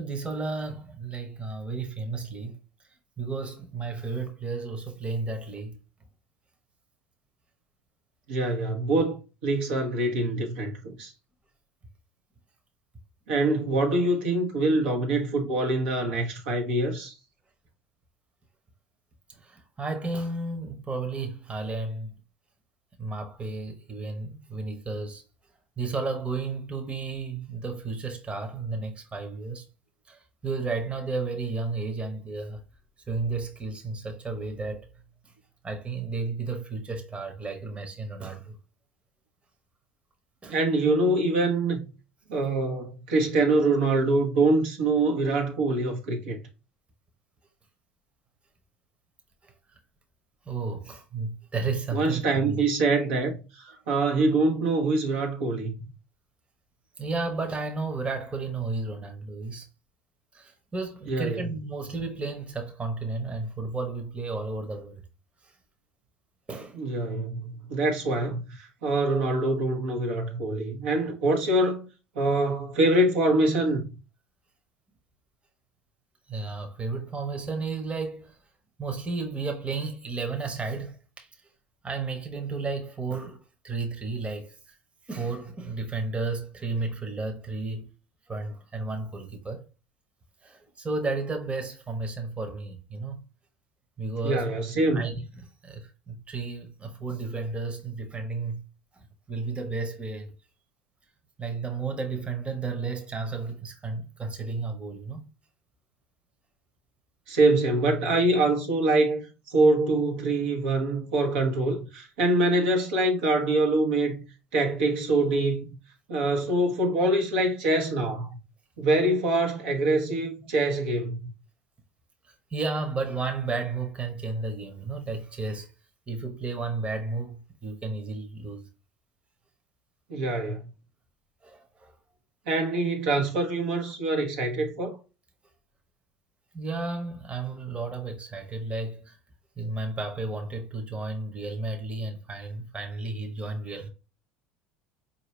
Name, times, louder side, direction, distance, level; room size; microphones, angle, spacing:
voice 1, 0.0-2.6 3.2-5.8 19.4-22.1 23.0-25.2 25.8-29.7 30.1-32.6 33.1-34.9 35.6-38.6 40.4-40.6 49.4-49.5 50.4-52.6 57.0-59.7 60.3-65.0 65.4-65.5 66.5-66.8 76.3-78.3 78.8-81.3 81.8-84.8 85.1-87.9 88.3-89.6 90.4-93.2 94.0-94.6 94.9-98.6 98.9-100.3 101.4-105.2 122.2-125.7 126.1-128.7 131.4-132.0 136.5-139.2 139.6-143.9, right 3 dB, 20° right, 1.0 m, -33 dB
voice 2, 8.3-11.1 13.3-17.2 40.5-41.8 42.3-46.4 51.9-55.8 61.1-61.4 66.7-71.9 72.1-73.8 94.2-95.0 107.3-114.2 114.5-115.6 116.1-118.3 118.8-121.3 130.1-130.7 132.5-135.0, right 2 dB, 70° right, 1.2 m, -25 dB
4.5 x 2.8 x 3.2 m
hypercardioid pair, 75°, 6 cm